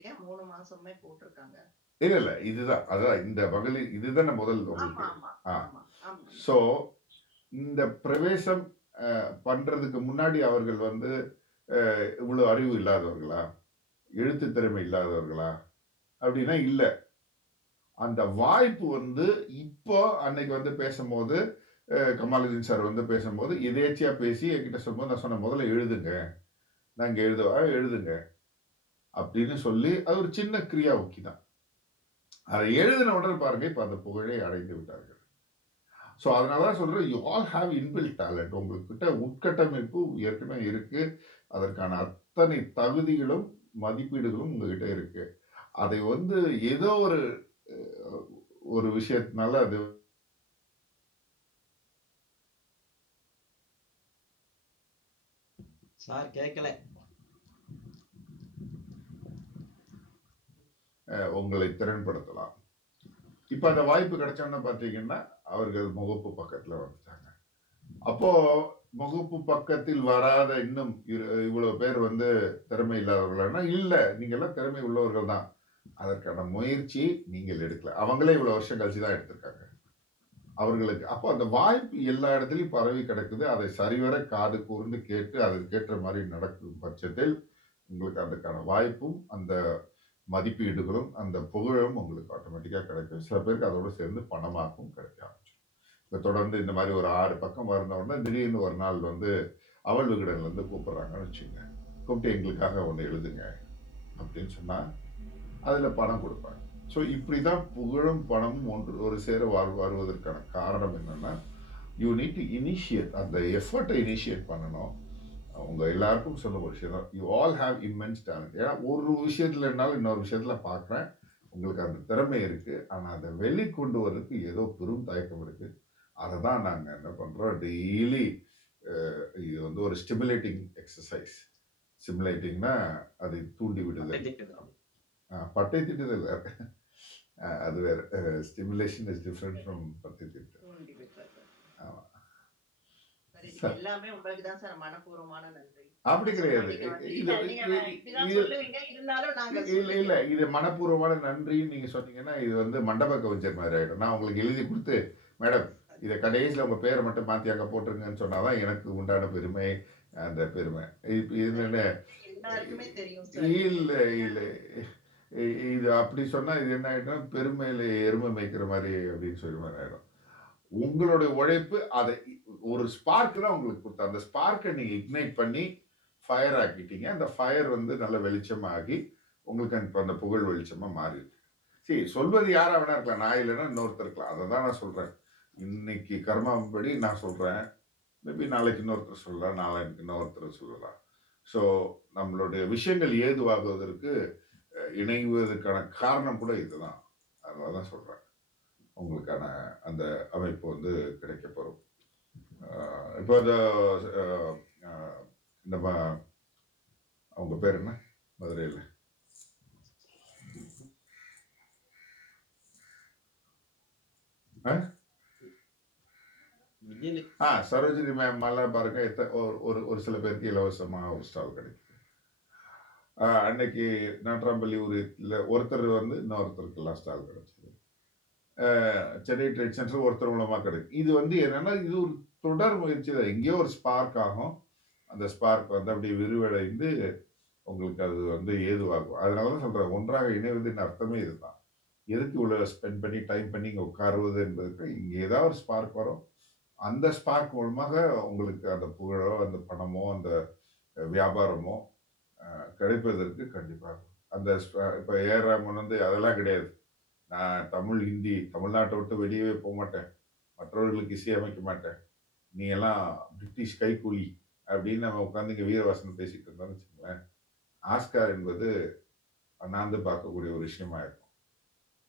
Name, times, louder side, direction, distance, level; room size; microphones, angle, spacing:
voice 1, 0.0-1.7 4.7-6.4 139.5-139.7 140.6-141.8 143.3-145.9 146.2-149.8 156.2-156.4 161.5-163.9 164.2-164.4, right 1 dB, 15° right, 2.0 m, -40 dB
voice 2, 2.0-4.9 5.5-5.7 6.4-6.8 7.5-8.7 8.9-11.3 11.7-13.5 14.1-15.6 16.2-17.0 18.0-21.5 21.9-26.3 27.0-28.2 29.1-31.3 32.5-35.0 36.0-42.1 42.4-45.3 45.5-47.4 47.7-48.4 48.6-49.9 61.1-62.5 63.5-67.3 68.0-75.4 76.0-79.6 80.6-87.4 87.9-89.8 90.3-95.3 96.1-99.5 99.8-101.6 102.1-103.5 104.2-104.9 105.6-106.5 106.9-111.4 111.7-114.9 115.5-121.1 121.5-125.7 126.2-128.3 128.8-131.4 132.0-134.2 135.3-136.5 137.0-139.9 140.2-140.4 141.8-141.9 143.6-143.8 146.0-148.5 149.5-155.1 155.4-155.7 156.0-159.8 160.1-162.0 162.5-162.6 163.3-164.9 165.3-170.0 170.3-175.7 176.3-179.0 179.5-181.2 181.9-185.1 185.6-187.7 188.2-190.9 191.5-194.3 194.7-196.9 197.4-198.1 199.0-201.7 202.6-205.2 205.6-206.2 207.4-208.0 208.4-208.8 210.5-210.7 211.1-211.3 214.6-214.9 217.4-221.7 222.6-222.8 223.2-227.4 228.6-232.2 232.4-234.5 235.1-237.1 237.7-241.5 242.1-246.2 246.8-250.4 251.0-251.8 252.4-253.9 254.3-256.6 257.3-260.0 260.6-261.9 262.5-264.3 264.7-267.2 267.8-268.9 269.6-271.1, left 1 dB, 30° left, 1.4 m, -29 dB
voice 3, 56.0-57.1 57.7-60.1 63.1-63.3 63.7-63.8 67.8-68.1 80.5-80.6 104.3-104.7 105.4-105.7 128.9-129.1 134.1-134.5 185.6-185.7 202.3-202.8 210.1-210.9 214.5-214.6 215.4-215.5 216.8-217.2, left 2 dB, 80° left, 0.8 m, -41 dB
sound 1, 100.3-117.0, right 3 dB, 65° right, 0.8 m, -44 dB
4.1 x 2.9 x 3.4 m
head